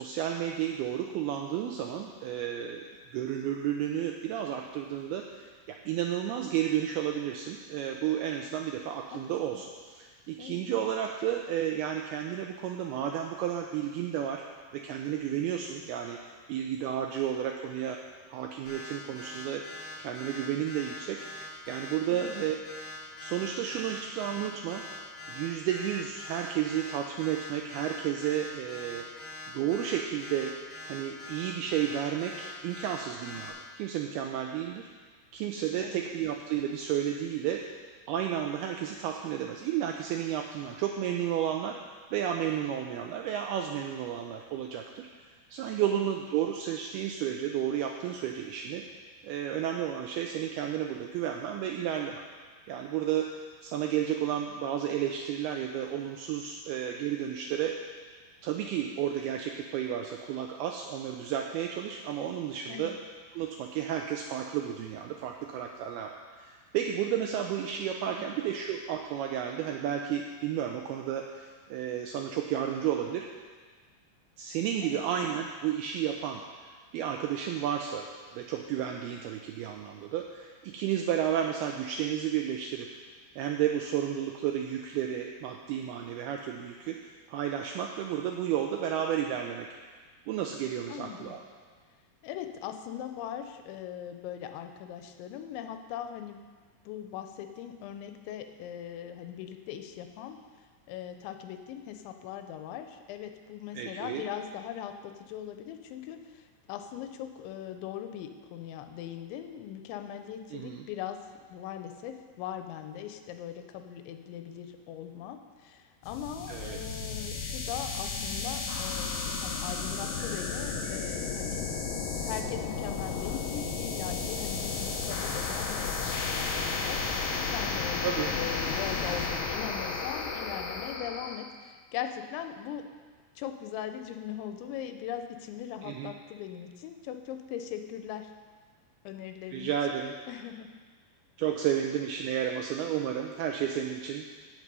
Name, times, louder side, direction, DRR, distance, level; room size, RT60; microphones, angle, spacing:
voice 1, 0.0-14.4 14.7-18.0 18.3-22.6 23.2-24.8 25.3-29.0 29.5-30.5 30.9-34.9 35.3-37.8 38.1-41.8 42.1-45.1 45.5-48.8 49.2-52.2 52.7-57.9 58.4-62.9 63.3-73.3 74.4-76.4 76.9-78.1 78.3-82.9 83.4-89.7 90.3-91.4 103.7-104.2 110.5-110.9 116.5-117.0 128.0-128.3 135.8-136.1 139.5-140.1 141.4-144.4, right 10 dB, 85° right, 2 dB, 2.2 m, -32 dB
sound 1, 18.7-33.5, left 2 dB, 45° left, 3.7 m, -43 dB
voice 2, 68.1-68.4 74.8-75.0 90.9-91.3 92.2-96.4 96.9-100.4 100.9-111.2 111.5-121.6 122.2-132.9 133.4-138.3 139.0-140.0 140.3-140.7, left 10 dB, 90° left, 7 dB, 3.1 m, -40 dB
nostalgic sci-fi, 116.0-131.4, left 4 dB, 70° left, 2.2 m, -33 dB
16.0 x 6.0 x 5.4 m, 1.5 s
omnidirectional pair, 5.1 m